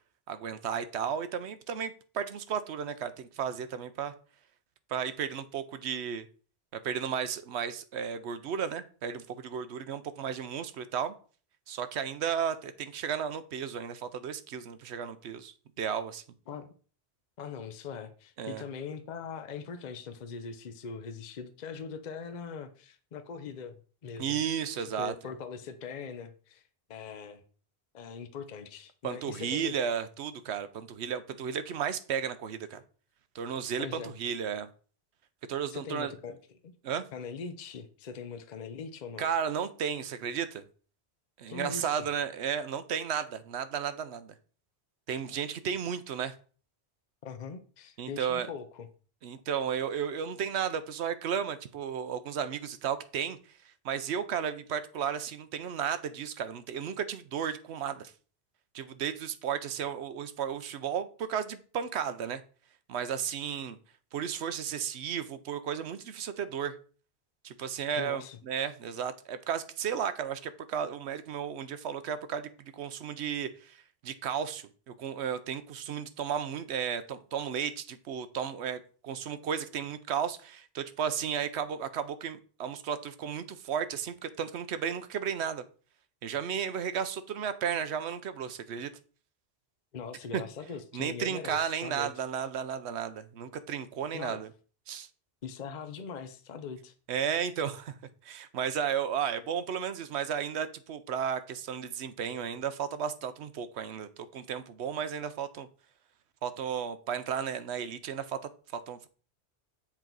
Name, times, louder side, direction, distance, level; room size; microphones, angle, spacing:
voice 1, 0.3-4.1 4.9-6.3 6.8-11.1 11.7-16.2 18.4-18.6 24.2-25.1 29.0-32.8 33.3-34.7 35.5-36.1 36.8-37.0 39.2-40.6 41.4-44.3 45.1-46.3 48.0-48.5 49.2-53.4 53.8-58.1 58.7-62.4 62.9-63.8 64.1-66.7 67.4-73.8 74.0-74.7 75.0-85.6 86.2-88.9 90.3-90.4 90.9-94.5 94.9-95.1 97.1-98.0 98.2-105.7 106.4-108.4 108.9-109.1, right 8 dB, 85° right, 0.9 m, -34 dB
voice 2, 17.4-24.4 25.0-26.6 26.9-27.4 27.9-29.9 33.8-34.1 35.7-36.4 36.6-36.7 37.1-39.3 41.5-42.1 47.2-48.9 68.0-68.4 89.9-92.1 94.1-94.4 95.4-96.9, left 6 dB, 45° left, 0.7 m, -41 dB
7.4 x 4.5 x 3.9 m
omnidirectional pair, 1.1 m